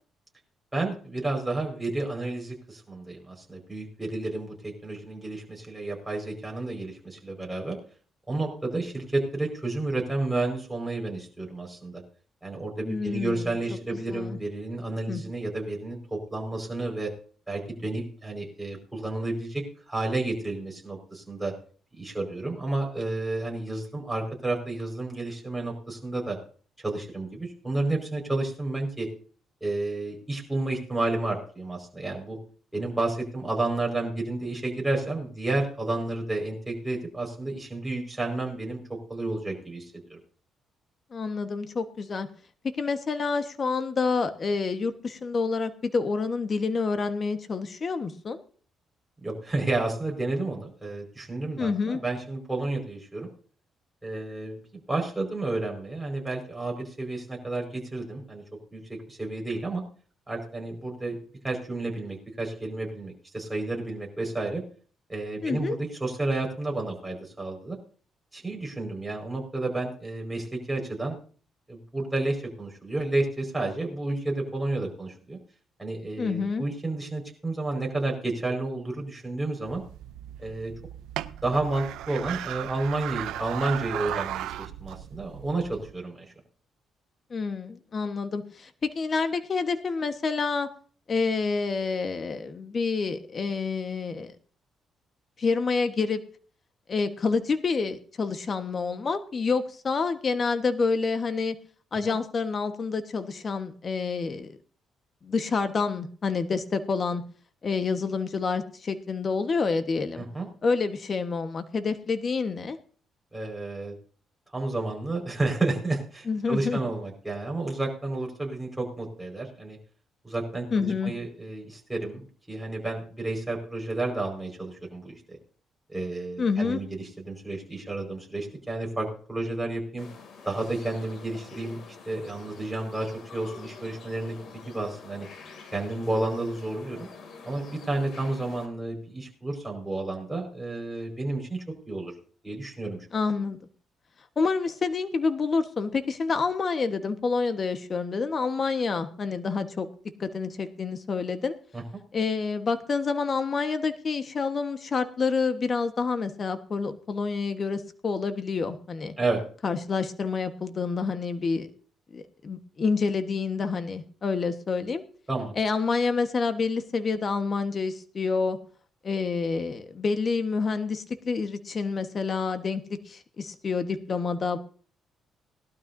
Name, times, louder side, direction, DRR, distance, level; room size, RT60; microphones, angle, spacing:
voice 1, 0.7-7.8 8.3-12.0 12.4-17.1 17.5-21.5 22.0-26.4 26.8-29.1 29.6-32.4 32.7-40.2 49.2-53.3 54.0-54.6 54.9-58.4 58.7-59.8 60.3-61.2 61.4-64.6 65.1-67.8 68.3-71.1 71.7-75.4 75.8-79.8 80.4-80.7 81.4-86.2 102.1-102.2 110.1-110.5 113.3-113.9 114.5-119.8 120.2-125.4 125.9-130.1 130.4-131.8 132.1-135.3 135.7-137.1 137.4-142.1 142.4-143.0 151.7-151.8 159.2-159.4 165.3-165.5, right 2 dB, 10° right, -1 dB, 4.9 m, -31 dB
voice 2, 12.9-13.5 14.1-14.4 15.1-15.2 41.1-42.3 42.8-48.4 51.6-52.0 65.4-65.8 76.2-76.6 87.3-90.7 91.1-94.3 95.4-96.2 96.9-101.6 101.9-104.6 105.2-107.2 107.6-110.3 110.6-112.8 116.3-116.8 120.7-121.1 126.4-126.8 143.1-143.6 144.4-149.9 150.2-151.5 152.1-159.1 159.6-161.7 162.1-165.0 165.6-168.6 169.0-172.8 173.1-174.6, left 4 dB, 40° left, 9 dB, 1.3 m, -28 dB
sound 1, 79.7-85.9, right 13 dB, 90° right, 0.5 m, -36 dB
sound 2, 130.0-138.7, left 5 dB, 65° left, 2.6 m, -46 dB
18.5 x 12.0 x 2.7 m, 0.42 s
cardioid pair, 90°, 0 cm